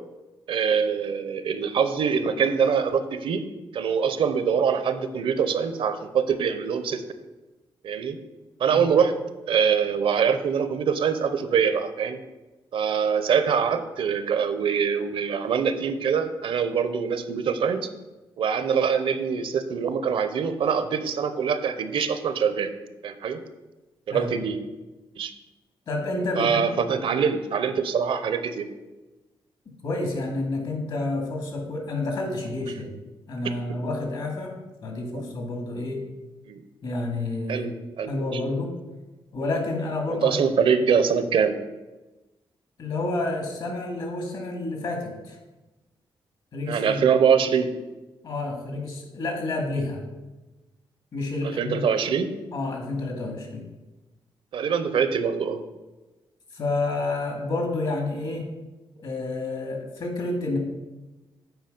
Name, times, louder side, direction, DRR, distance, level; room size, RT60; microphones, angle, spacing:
voice 1, 0.5-3.5 3.7-7.0 7.8-8.2 8.6-9.2 9.5-12.2 12.7-17.9 18.4-22.7 23.0-23.4 24.1-24.6 25.2-25.3 26.4-28.7 32.8-32.9 35.1-35.2 36.5-36.6 37.5-38.4 40.1-41.5 46.7-47.7 51.4-52.3 54.5-55.6, right 6 dB, 75° right, 11 dB, 0.6 m, -24 dB
voice 2, 25.9-26.7 29.8-33.0 33.3-34.5 34.8-36.0 36.8-37.7 38.1-38.7 39.3-40.4 42.8-45.4 46.5-47.0 48.2-50.0 51.1-51.9 52.5-53.6 56.5-58.4 59.0-60.6, left 2 dB, 65° left, 2 dB, 2.1 m, -29 dB
8.0 x 4.7 x 5.2 m, 1.1 s
cardioid pair, 95°, 9 cm